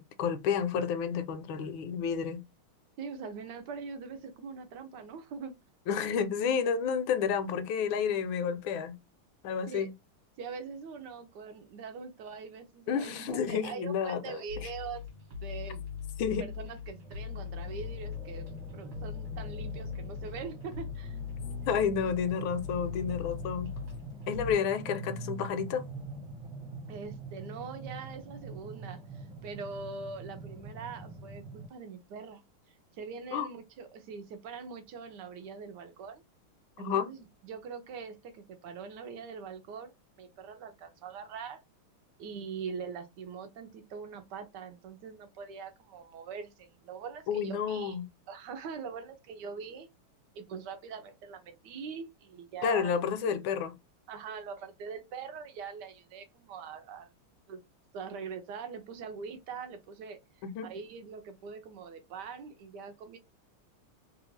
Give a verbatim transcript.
golpean fuertemente contra el vidrio. Sí, pues al final para ellos debe ser como una trampa, ¿no? Sí, no, no entenderán por qué el aire me golpea. Algo Sí, así. sí, a veces uno con, de adulto hay veces hay, hay un buen de Nada. videos de Sí, personas que se estrellan contra vidrios que pro- son tan limpios que no se ven. ay no, tienes razón, tienes razón. ¿Es la primera vez que rescatas un pajarito? Este, no, ya es la segunda, pero la primera fue culpa de mi perra. Se vienen ¡Oh! mucho, sí, se paran mucho en la orilla del balcón. Ajá. Entonces, yo creo que este que se paró en la orilla del balcón, mi perra lo alcanzó a agarrar y le lastimó tantito una pata, entonces no podía como moverse. Lo bueno es que Uy, yo vi, no. lo bueno es que yo vi y pues rápidamente la metí y Claro, la ya. apartaste del perro. Ajá, lo aparté del perro y ya le ayudé como a, a, pues, a regresar, le puse agüita, le puse Ujú. ahí lo que pude como de pan y ya comí.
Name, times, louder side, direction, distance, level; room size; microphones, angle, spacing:
voice 1, 0.0-2.4 5.9-8.9 9.4-9.9 12.9-14.7 16.2-16.5 21.7-23.7 24.3-25.9 33.3-33.5 36.8-37.1 47.3-48.0 52.6-53.7 60.4-60.7, left 7 dB, 75° left, 1.3 m, -30 dB
voice 2, 3.0-5.5 9.7-9.9 10.4-15.0 15.4-15.8 16.4-18.5 18.7-21.2 26.9-32.4 32.7-36.2 36.8-39.9 40.2-41.6 42.2-48.0 48.3-49.9 50.4-52.9 54.1-57.1 57.5-57.6 57.9-63.2, right 5 dB, 70° right, 1.0 m, -43 dB
sound 1, 14.5-24.6, left 8 dB, 45° right, 1.4 m, -41 dB
sound 2, 17.0-31.7, right 3 dB, 25° right, 0.9 m, -44 dB
3.4 x 2.4 x 3.0 m
omnidirectional pair, 2.4 m